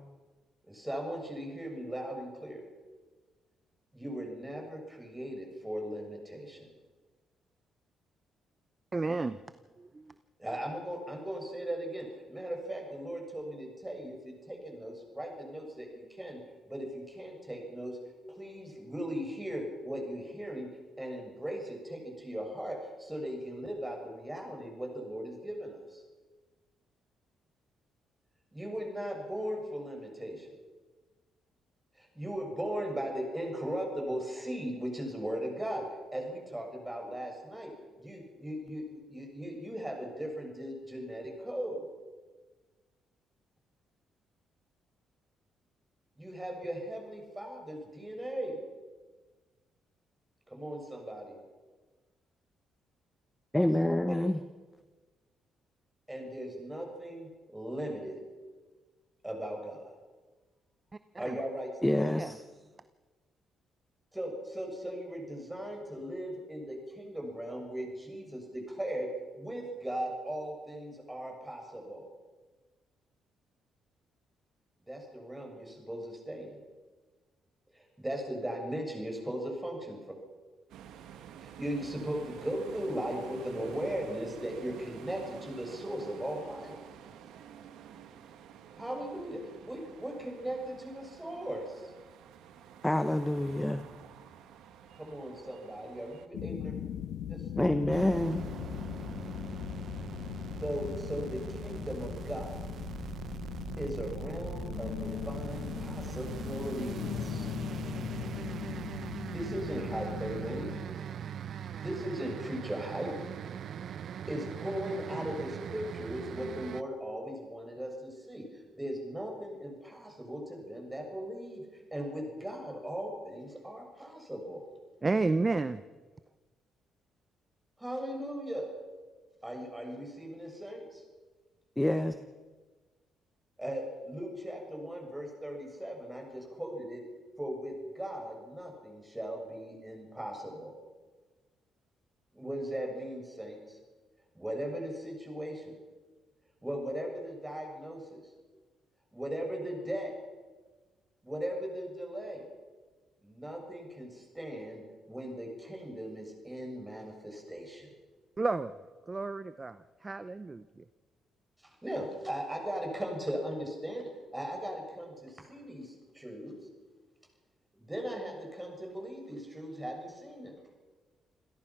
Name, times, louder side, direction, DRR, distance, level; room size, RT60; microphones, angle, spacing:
voice 1, 0.7-2.6 3.9-6.7 10.4-16.4 16.7-18.0 18.3-20.7 21.0-26.0 28.5-30.5 32.0-35.8 36.1-37.7 38.0-41.8 46.2-48.6 50.5-51.4 56.1-58.2 59.2-59.9 61.2-61.7 64.1-69.1 69.4-72.1 74.9-76.6 77.7-80.0 81.4-86.8 88.8-91.9 94.9-96.8 100.6-102.6 103.8-107.5 109.3-110.7 111.8-113.1 114.3-124.6 127.8-128.7 129.4-131.0 133.6-137.0 137.4-140.7 142.3-143.8 144.4-145.7 146.6-148.2 149.1-150.1 151.2-152.4 153.2-154.8 155.1-157.9 161.6-166.6 167.8-170.5, equal, 10° right, 2 dB, 7.0 m, -38 dB
voice 2, 8.9-9.4 9.8-10.1 61.1-61.4 62.1-62.3 125.0-125.8 158.4-158.7 159.1-160.8, right 3 dB, 25° right, 12 dB, 0.7 m, -32 dB
voice 3, 53.5-54.4 61.8-62.4 92.8-93.8 97.6-98.4 131.8-132.2, left 1 dB, 10° left, 9 dB, 1.0 m, -27 dB
sound 1, 80.7-96.3, right 8 dB, 85° right, 1.5 m, -50 dB
sound 2, 96.3-110.8, left 9 dB, 85° left, 1.1 m, -39 dB
sound 3, 97.9-116.8, right 8 dB, 65° right, 0.7 m, -41 dB
28.0 x 16.5 x 6.0 m, 1.3 s
cardioid pair, 90°, 0 cm